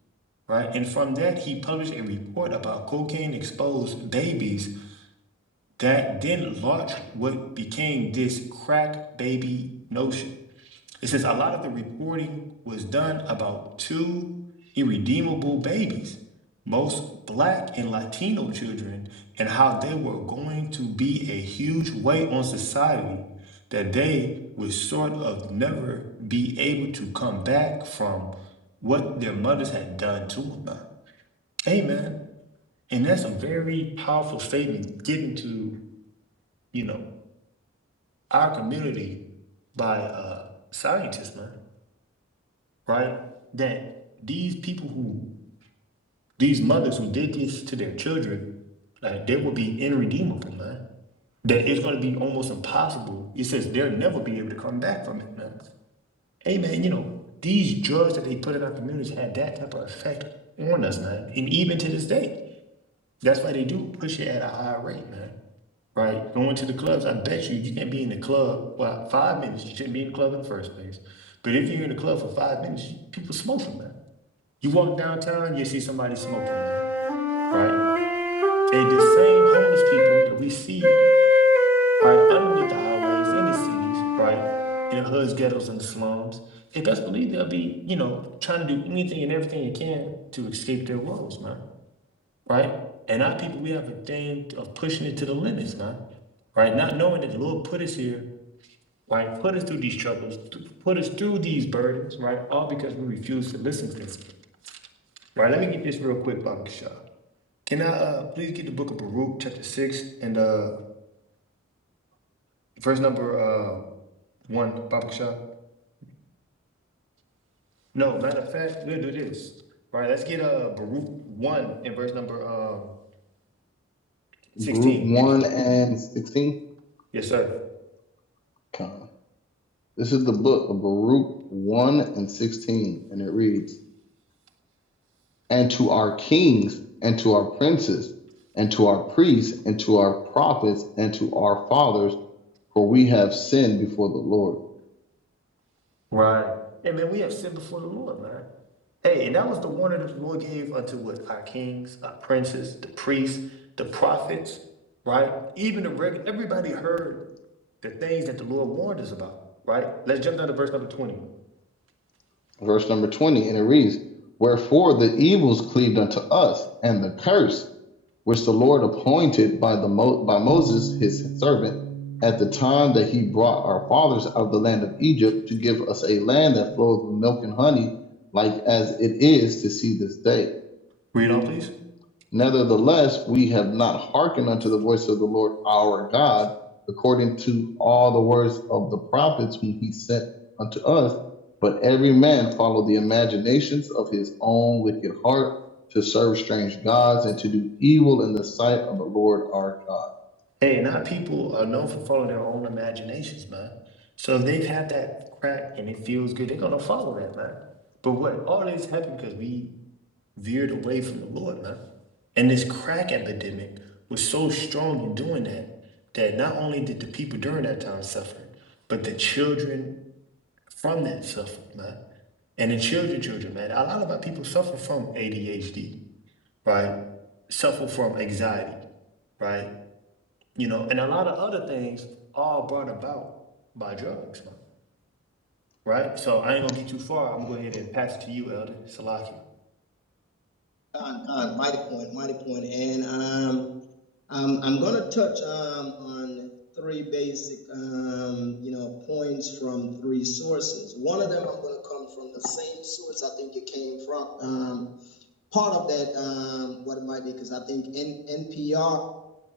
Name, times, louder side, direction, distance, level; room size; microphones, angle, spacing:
voice 1, 0.5-5.0 5.8-8.9 9.2-9.6 9.9-10.3 11.0-14.2 14.7-16.2 16.7-23.2 23.7-24.3 24.6-28.3 28.8-30.9 31.6-32.2 32.9-35.7 36.7-37.0 38.3-39.1 39.7-41.5 42.9-43.1 43.5-43.8 44.2-45.2 46.4-48.4 49.0-50.8 51.4-55.5 56.4-57.1 57.4-60.2 60.6-62.3 63.2-65.3 66.0-73.9 74.6-76.8 77.5-77.7 78.7-80.9 82.0-84.4 84.9-86.4 86.7-91.6 92.5-92.7 93.1-96.0 96.5-98.2 99.1-104.2 105.4-107.0 107.7-110.8 112.8-113.8 114.4-115.4 117.9-119.5 119.9-122.9 124.6-125.2 127.1-127.5 146.1-146.5 146.8-148.4 149.0-153.4 153.8-154.6 155.1-157.2 157.8-159.3 159.7-161.2 181.1-181.7 200.6-203.7 204.2-205.1 205.4-207.5 208.0-209.7 210.4-211.8 212.4-213.7 214.1-215.6 216.1-218.5 218.9-219.9 220.8-222.0 222.6-225.9 226.7-226.9 227.5-228.7 229.4-229.7 230.6-232.1 232.3-233.2 233.8-234.6 235.9-239.4, right 2 dB, 80° right, 2.0 m, -26 dB
sound 1, 76.2-80.3 80.8-85.0, equal, 10° right, 1.3 m, -19 dB
voice 2, 124.6-126.6 128.7-129.1 130.0-133.6 135.5-138.1 138.5-142.2 142.8-144.6 162.6-164.0 164.4-167.6 168.3-171.8 172.2-177.9 178.3-180.5 182.3-186.6 186.9-190.3 190.6-191.2 191.6-195.6 195.9-200.1, left 2 dB, 30° left, 0.6 m, -20 dB
Bass guitar, 170.5-176.7, right 8 dB, 50° right, 1.1 m, -34 dB
voice 3, 240.9-243.7 244.3-246.5 246.8-254.9 255.5-259.0, left 2 dB, 85° left, 2.1 m, -28 dB
16.5 x 8.5 x 6.1 m
head